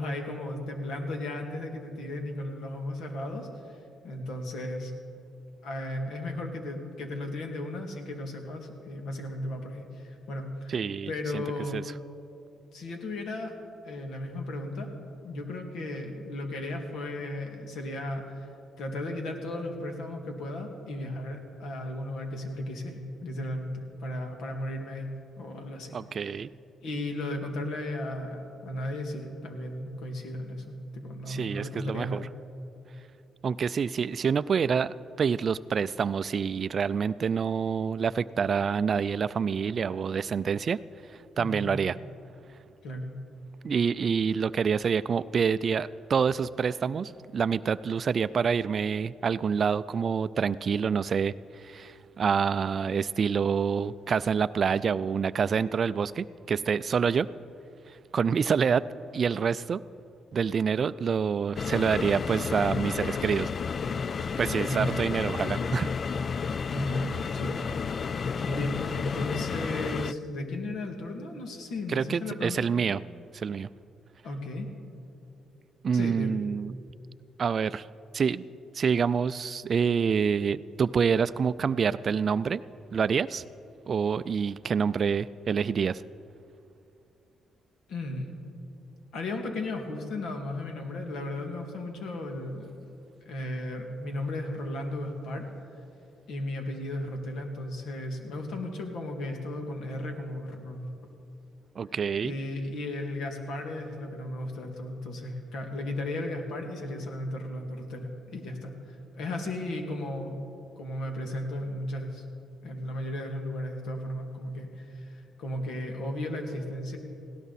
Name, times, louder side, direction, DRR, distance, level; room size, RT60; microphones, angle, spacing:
voice 1, 0.0-3.8 4.0-4.9 5.6-10.7 11.1-11.8 12.7-13.5 13.8-14.9 15.2-18.5 18.8-25.1 25.4-26.4 26.8-32.3 41.4-41.7 42.8-43.1 64.7-65.0 66.7-67.0 67.3-68.1 68.4-72.7 74.2-74.7 75.9-76.4 87.9-88.3 89.1-92.7 93.3-95.5 96.3-100.9 102.2-110.4 110.8-112.2 112.6-117.0, left 1 dB, 75° left, 3 dB, 2.2 m, -35 dB
voice 2, 10.7-11.4 11.7-11.8 25.9-26.5 31.3-32.2 33.4-40.8 41.4-42.0 43.6-57.3 58.1-58.8 59.1-59.8 60.3-63.5 64.4-65.9 71.9-73.0 73.3-73.7 75.8-76.7 77.4-77.9 78.1-78.4 78.7-82.6 82.9-83.4 83.9-86.0 101.8-102.3, right 6 dB, 50° right, 16 dB, 0.3 m, -27 dB
sound 1, 61.6-70.1, left 5 dB, 45° left, 0.3 m, -31 dB
19.0 x 17.0 x 4.2 m, 2.7 s
cardioid pair, 90°, 0 cm